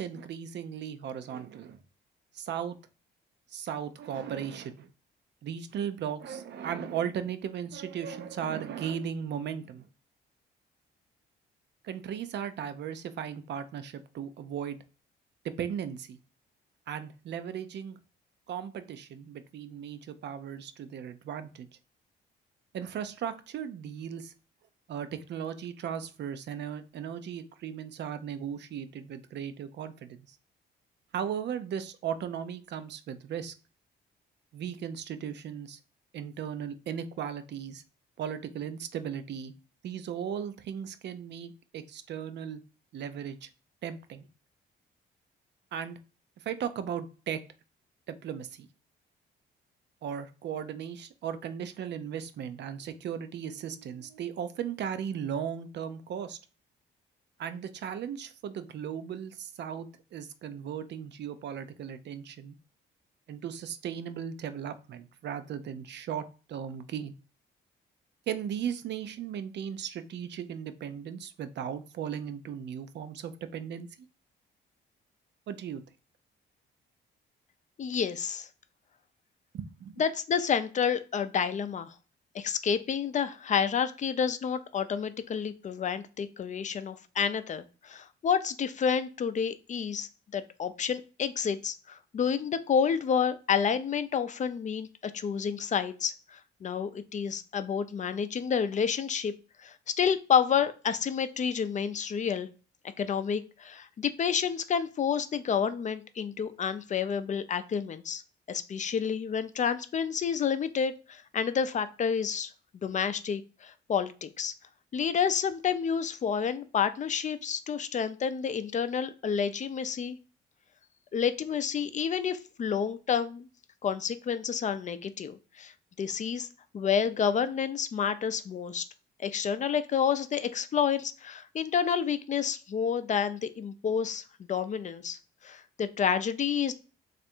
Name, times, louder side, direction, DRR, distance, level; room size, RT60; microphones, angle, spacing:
voice 1, 0.0-1.8 2.3-2.7 3.5-4.9 5.4-9.9 11.8-14.8 15.4-16.2 16.9-18.0 18.5-21.7 22.7-24.3 24.9-30.4 31.1-33.5 34.5-35.8 36.1-37.8 38.2-39.5 39.8-42.6 42.9-43.5 43.8-44.3 45.7-46.0 46.4-47.4 48.1-48.7 50.0-56.4 57.4-62.5 63.3-67.1 68.3-73.9 75.5-75.8 79.5-79.9, right 8 dB, 60° right, 11 dB, 0.5 m, -37 dB
voice 2, 77.8-78.5 80.0-81.9 82.3-94.9 95.1-99.3 99.6-102.5 103.0-108.2 108.5-112.5 112.8-114.5 114.9-120.2 121.1-123.5 123.8-126.5 126.7-128.9 129.2-136.7, left 7 dB, 40° left, 12 dB, 0.4 m, -29 dB
3.4 x 2.5 x 4.2 m, 0.35 s
cardioid pair, 90°, 20 cm